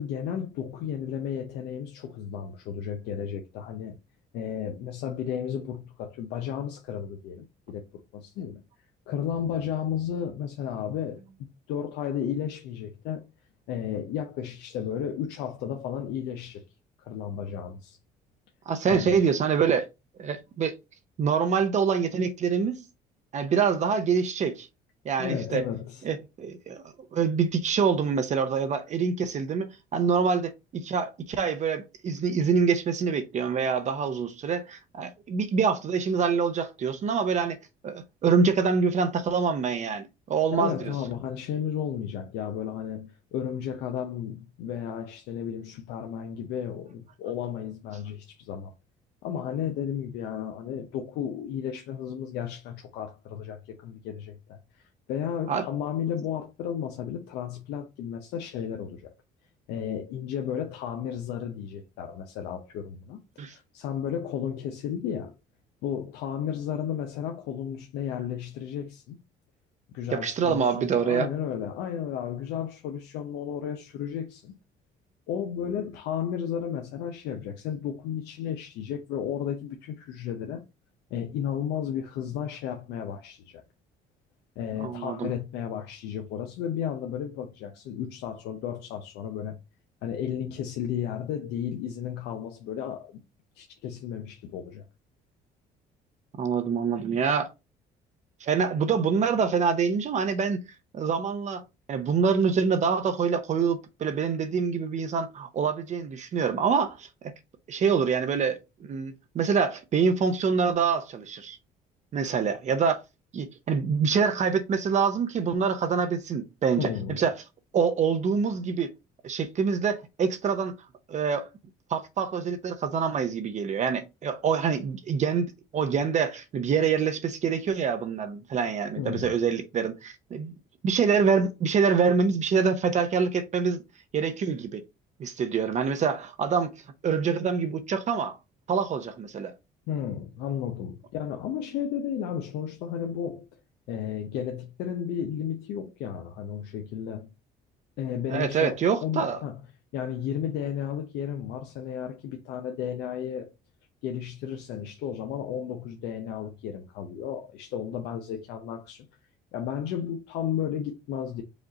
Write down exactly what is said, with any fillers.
genel doku yenileme yeteneğimiz çok hızlanmış olacak gelecekte. Hani e, mesela bileğimizi burktuk, atıyor. Bacağımız kırıldı diyelim. Bilek burkması değil mi? Kırılan bacağımızı mesela abi dört ayda iyileşmeyecek de e, yaklaşık işte böyle üç haftada falan iyileşecek kırılan bacağımız. Ha, sen Yani şey diyorsun hani böyle e, be- normalde olan yeteneklerimiz yani biraz daha gelişecek. Yani evet, işte evet. e, e, bir dikişi oldu mu mesela orada ya da elin kesildi mi? Hani normalde iki, ay- iki ay böyle izni, izinin geçmesini bekliyorum veya daha uzun süre. Yani bir, bir haftada işimiz hallolacak diyorsun ama böyle hani e, örümcek adam gibi falan takılamam ben yani. O olmaz Evet abi, diyorsun. hani şeyimiz olmayacak ya, böyle hani örümcek adam veya işte ne bileyim Süperman gibi olamayız bence hiçbir zaman. Ama hani dediğim gibi yani hani doku iyileşme hızımız gerçekten çok arttırılacak yakın bir gelecekte. Veya Ha, tamamıyla bu arttırılmasa bile transplant gibi mesela şeyler olacak. Ee, ince böyle tamir zarı diyecekler mesela, atıyorum buna. Sen böyle kolun kesildi ya. Bu tamir zarını mesela kolun üstüne yerleştireceksin. Güzel bir yapıştıralım abi bir de solüsyon. oraya. Aynen öyle. Aynen öyle abi. Güzel bir solüsyonla onu oraya süreceksin. O böyle tamir zarı mesela şey yapacak. Senin dokunun içine işleyecek ve oradaki bütün hücrelere e, inanılmaz bir hızdan şey yapmaya başlayacak. E, tamir Anladım. etmeye başlayacak orası ve bir anda böyle bir bakacaksın. üç saat sonra, dört saat sonra böyle hani elinin kesildiği yerde değil, izinin kalması böyle hiç kesilmemiş gibi olacak. Anladım anladım ya. Fena, bu da bunlar da fena değilmiş ama hani ben zamanla yani bunların üzerine daha da koyula, koyulup böyle benim dediğim gibi bir insan olabileceğini düşünüyorum. Ama e, şey olur yani böyle m, mesela beyin fonksiyonları daha az çalışır. Mesela ya da yani bir şeyler kaybetmesi lazım ki bunları kazanabilsin bence. Hmm. Mesela o olduğumuz gibi şeklimizle ekstradan e, farklı farklı özellikleri kazanamayız gibi geliyor. Yani e, o hani gen o gende bir yere yerleşmesi gerekiyor ya bunların falan yani. Mesela Hmm. özelliklerin bir şeyler ver, bir şeyler vermemiz, bir şeylerden fedakarlık etmemiz gerekiyor gibi hissediyorum. Hani mesela adam örümcek adam gibi uçacak ama salak olacak mesela. Hmm, anladım. Yani ama şey de değil abi, sonuçta hani bu e, genetiklerin bir limiti yok yani hani o şekilde. E, benim Evet işte evet yok on, da ha, yani yirmi D N A'lık yerim var. Sen eğer ki bir tane D N A'yı geliştirirsen işte o zaman on dokuz D N A'lık yerim kalıyor. İşte onu da ben zekamdan kısıyorum. Ya bence bu tam böyle gitmez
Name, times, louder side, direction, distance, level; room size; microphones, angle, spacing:
voice 1, 0.0-4.0 4.3-7.8 8.1-8.6 9.1-13.2 13.7-16.6 17.0-18.0 18.9-19.3 25.2-26.0 40.6-48.7 49.2-54.8 55.1-59.1 59.7-63.2 63.5-65.3 65.8-69.2 69.9-74.6 75.3-80.6 81.1-83.6 84.6-89.6 90.0-93.2 93.6-94.8 116.8-117.2 129.0-129.3 139.9-143.5 143.9-147.3 148.0-148.8 149.0-149.6 149.9-153.5 154.0-159.1 159.5-161.4, left 9 dB, 90° left, 0.7 m, -33 dB
voice 2, 18.7-19.9 20.2-20.8 21.2-22.8 23.3-24.7 25.0-25.7 26.0-37.6 37.8-40.9 55.5-55.7 63.4-63.5 70.1-71.3 84.8-85.3 96.4-97.5 98.4-100.6 100.9-101.6 101.9-107.3 107.7-111.6 112.1-113.0 113.3-117.3 117.7-118.9 119.2-120.8 121.1-121.5 121.9-130.5 130.8-133.8 134.1-134.8 135.2-136.7 137.0-138.4 138.7-139.5 148.3-149.4, right 6 dB, 45° right, 0.7 m, -26 dB
5.1 x 2.5 x 4.0 m
cardioid pair, 110°, 17 cm